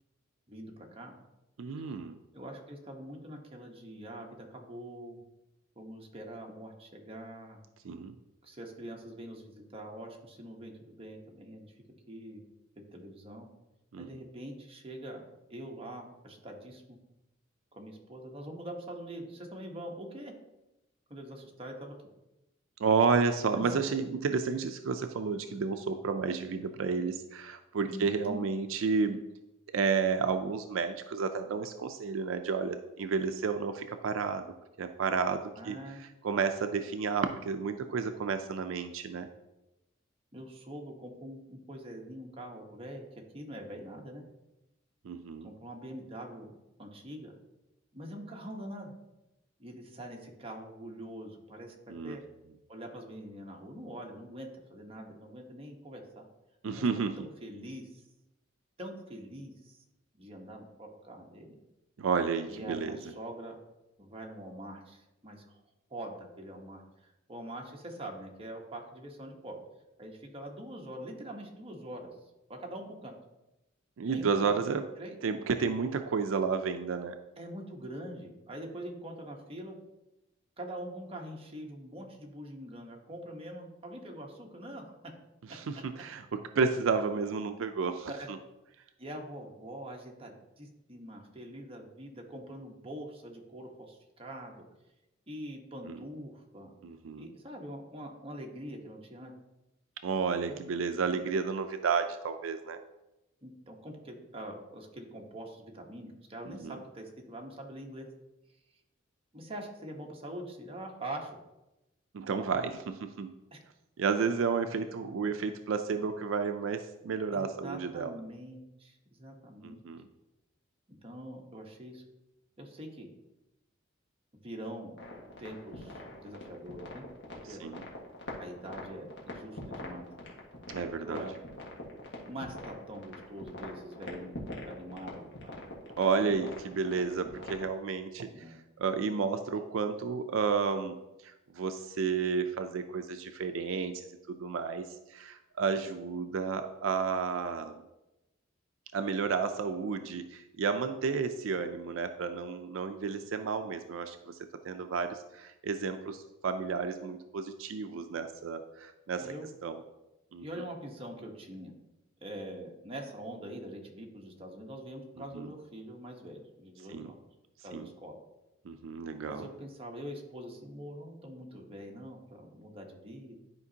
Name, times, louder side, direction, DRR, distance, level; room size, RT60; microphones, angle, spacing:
voice 1, 0.5-1.1 1.7-1.9 2.3-5.2 5.8-7.6 8.4-11.7 12.1-12.4 12.8-13.5 14.0-15.2 15.5-17.0 17.7-20.3 21.1-21.9 23.5-23.9 27.9-28.4 35.6-36.0 40.3-43.0 43.3-44.2 45.4-46.5 46.8-47.4 47.9-48.9 49.6-51.7 52.0-52.2 52.7-56.2 56.7-56.9 57.2-58.0 58.8-59.8 60.1-61.6 62.5-63.6 64.0-65.6 65.9-69.6 70.0-72.1 72.5-73.1 74.1-75.2 77.4-79.8 80.6-84.9 88.1-88.3 89.0-94.6 95.3-96.7 97.2-99.3 100.3-100.6 103.4-108.1 109.3-111.4 112.3-112.5 113.5-113.6 117.3-119.8 121.0-122.0 122.6-123.1 124.4-124.9 125.4-127.0 127.5-127.7 128.4-130.1 131.0-131.3 132.2-134.4 134.6-135.6 138.2-138.6 159.2-159.5 160.4-161.7 162.2-167.2 167.6-168.2 169.2-173.4, right 1 dB, 30° right, 1 dB, 1.1 m, -44 dB
voice 2, 1.6-2.1 7.8-8.2 13.9-14.1 22.8-29.2 29.7-34.4 34.8-35.8 36.2-39.3 45.0-45.5 51.9-52.2 56.6-57.2 62.0-63.0 74.0-74.8 75.2-77.1 85.5-88.1 95.9-96.0 96.8-97.3 100.0-102.8 106.5-106.8 112.1-113.3 114.0-118.2 119.6-120.0 127.6-127.8 130.7-131.3 136.0-138.5 138.8-141.0 141.2-143.9 144.3-144.8 145.1-147.7 148.9-154.3 154.6-159.3 159.6-159.8 160.3-160.5 165.3-165.5 166.9-167.1 167.7-167.9 168.7-169.5, right 5 dB, 75° right, 8 dB, 0.4 m, -31 dB
sound 1, 125.0-137.8, left 1 dB, 60° left, 1.5 m, -44 dB
10.5 x 5.1 x 2.8 m, 0.96 s
head